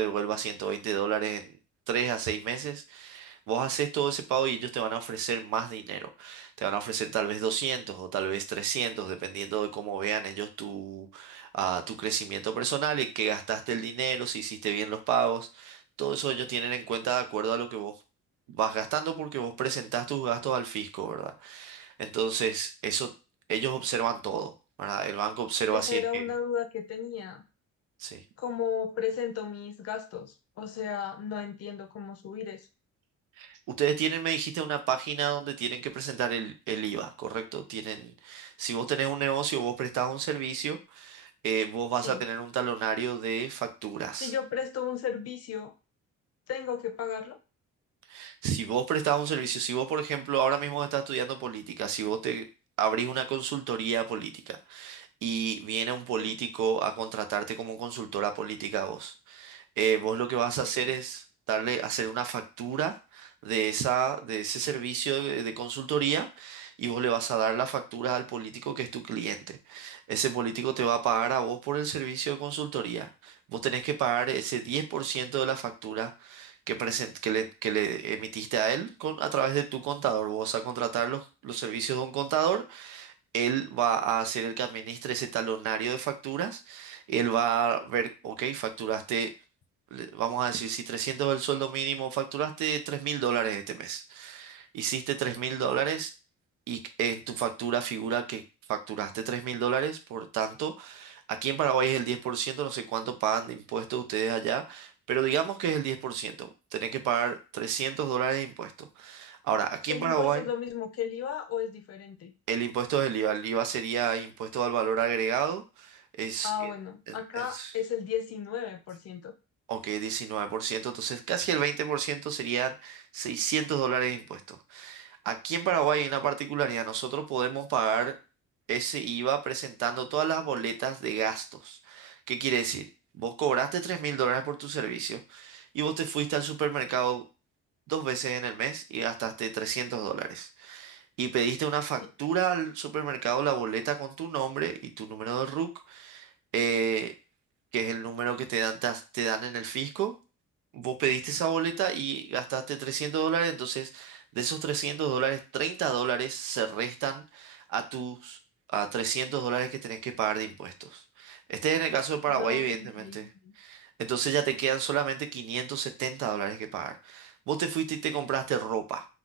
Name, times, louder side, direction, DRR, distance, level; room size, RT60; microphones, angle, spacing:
voice 1, 0.0-1.5 1.9-17.9 18.5-23.1 23.5-24.5 24.8-26.2 28.0-28.2 33.4-44.3 48.1-52.5 52.8-89.3 89.9-96.1 96.7-98.4 98.7-110.4 112.5-116.7 117.1-117.7 119.7-128.2 128.7-132.9 133.2-137.2 137.9-147.1 147.7-150.1 150.7-158.4 158.7-163.3 163.6-169.0, right 8 dB, 90° right, 8 dB, 0.5 m, -30 dB
voice 2, 25.7-27.4 28.4-32.6 42.0-42.2 44.2-45.7 46.5-47.4 56.2-56.3 60.9-61.0 109.9-112.3 116.4-119.3 162.3-163.5, left 8 dB, 55° left, 8 dB, 0.6 m, -34 dB
2.3 x 2.3 x 3.7 m, 0.31 s
cardioid pair, 90°, 30 cm